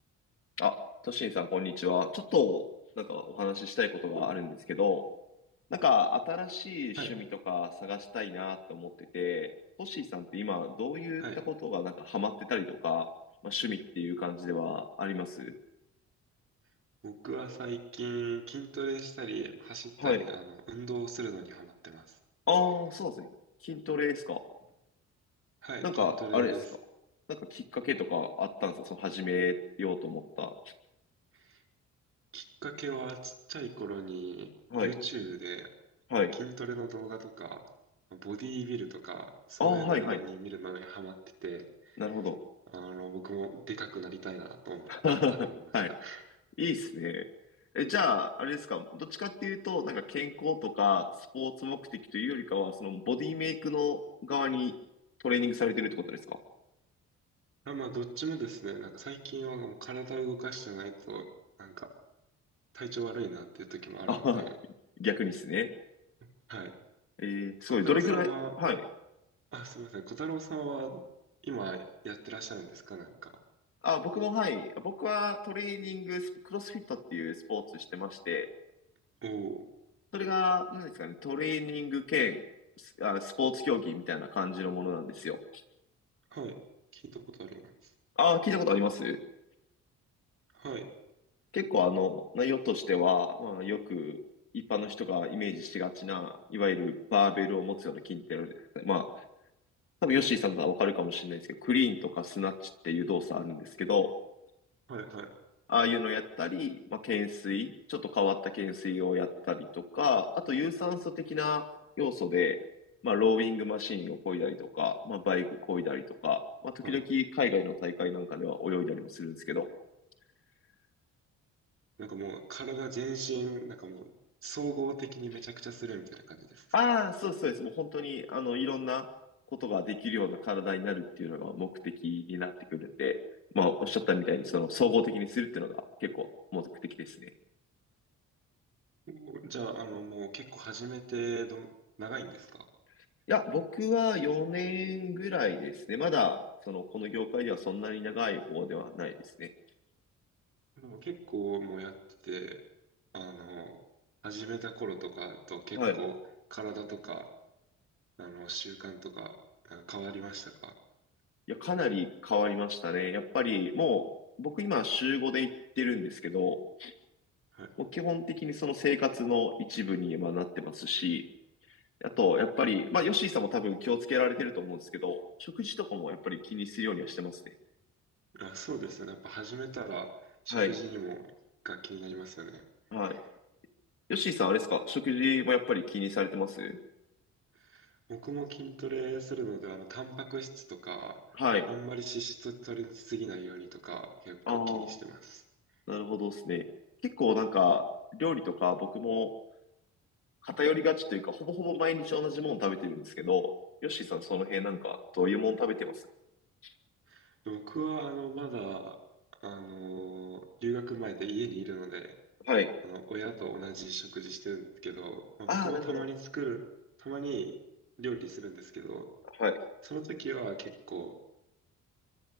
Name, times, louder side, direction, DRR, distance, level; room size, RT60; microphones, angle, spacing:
voice 1, 1.0-2.6 3.0-5.0 5.7-9.5 9.8-13.1 13.4-15.5 20.0-20.2 22.5-23.3 23.6-24.4 25.8-26.5 27.5-30.5 34.7-34.9 36.1-36.3 39.6-40.2 42.0-42.4 44.9-45.5 45.7-45.9 46.6-47.2 47.7-51.1 51.3-54.7 55.2-56.4 64.1-64.4 65.0-65.7 67.2-68.3 68.6-68.8 73.8-78.5 80.1-82.4 82.8-85.4 88.2-89.2 91.5-94.2 94.5-98.5 98.7-99.1 100.0-104.1 105.7-111.6 112.0-112.6 113.0-119.7 126.7-129.0 129.6-133.2 133.5-136.3 136.5-136.7 137.0-137.3 143.3-146.4 146.7-149.5 155.7-156.0 161.5-164.0 164.4-165.5 165.8-166.9 167.8-171.2 172.0-177.4 180.5-180.7 182.9-183.2 184.1-186.8 191.4-191.7 194.5-195.0 195.9-196.6 197.2-197.8 198.1-199.3 200.4-203.5 203.8-205.9 212.4-212.7 215.5-216.0 219.4-219.6, left 6 dB, 45° left, 7 dB, 2.7 m, -31 dB
voice 2, 17.0-22.2 25.6-26.6 31.4-31.6 32.3-34.5 34.8-35.7 36.4-37.6 38.1-41.2 41.4-42.0 42.7-45.6 46.0-46.2 57.7-61.2 61.6-61.9 62.7-64.5 66.5-66.7 67.7-68.7 69.5-71.0 71.4-73.3 79.2-79.6 86.3-86.5 86.9-87.9 90.5-90.9 104.9-105.3 116.8-117.0 122.0-124.1 124.4-126.7 139.1-141.7 142.0-142.6 150.8-151.9 152.2-152.6 153.1-153.8 154.2-156.1 156.5-157.3 158.2-159.3 159.7-160.7 167.5-167.7 178.4-181.2 181.6-182.6 183.1-183.2 187.6-191.2 191.7-194.4 194.7-195.4 207.1-209.0 209.4-212.1 212.8-216.6 217.0-217.6 218.0-219.0 219.8-221.1, right 5 dB, 45° right, 3 dB, 5.3 m, -39 dB
24.5 x 23.5 x 7.0 m, 0.89 s
cardioid pair, 90°, 30 cm